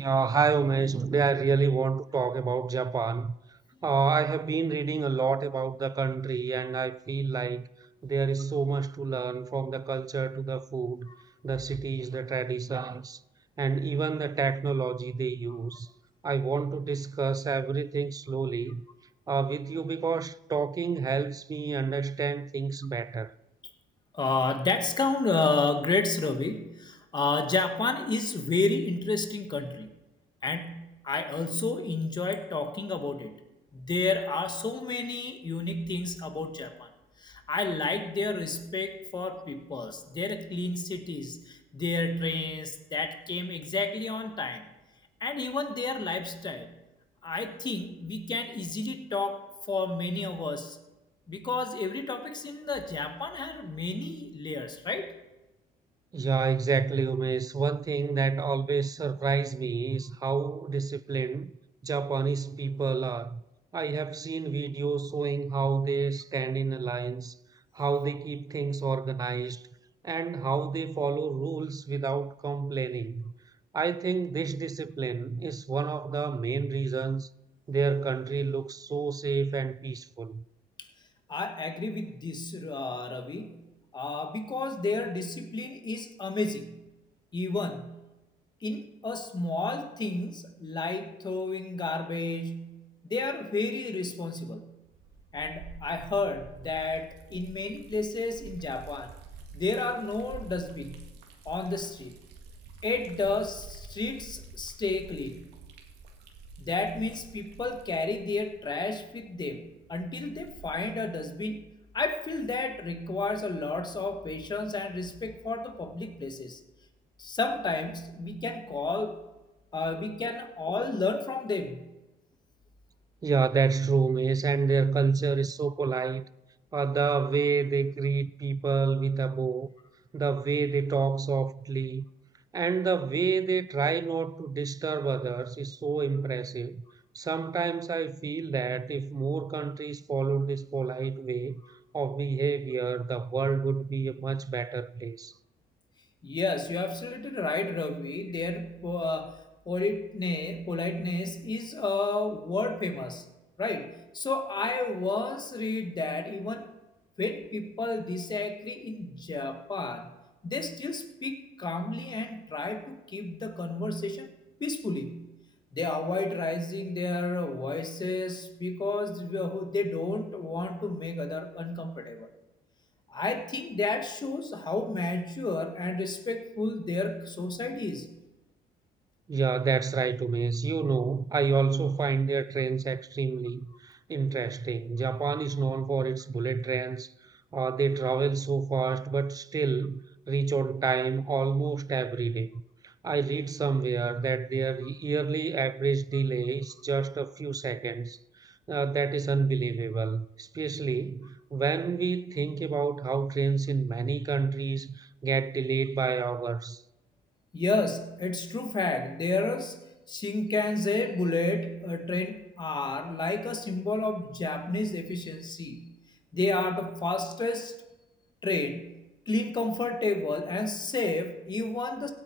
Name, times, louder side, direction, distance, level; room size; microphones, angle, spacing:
voice 1, 0.0-3.3 3.8-7.7 8.0-11.1 11.4-13.2 13.6-15.9 16.2-18.8 19.3-23.3 56.1-61.5 61.8-63.4 63.7-67.3 67.7-69.6 70.0-73.3 73.7-77.3 77.7-80.4 120.0-120.1 123.2-126.3 126.7-129.7 130.1-132.0 132.5-136.8 137.1-141.6 141.9-145.3 179.3-187.1 187.5-192.5 192.8-206.8, right 5 dB, 20° right, 0.4 m, -29 dB
voice 2, 24.1-29.9 30.4-33.3 33.7-36.9 37.2-44.6 45.2-46.7 47.2-49.4 49.7-50.8 51.3-55.1 80.8-80.9 81.3-83.6 83.9-86.8 87.3-88.0 88.6-94.7 95.3-99.1 99.5-101.0 101.4-102.2 102.8-105.5 106.6-111.6 111.9-116.6 117.2-119.2 119.7-121.9 146.2-149.3 149.7-153.2 153.6-156.7 157.2-160.1 160.4-164.3 164.6-165.3 165.7-172.3 173.1-178.1 207.5-209.8 210.1-215.9 216.3-217.7 218.4-218.9 219.3-222.1, left 3 dB, 25° left, 1.5 m, -31 dB
Liquid, 94.8-110.9, right 4 dB, 90° right, 2.1 m, -49 dB
16.5 x 8.8 x 4.5 m
cardioid pair, 110°, 17 cm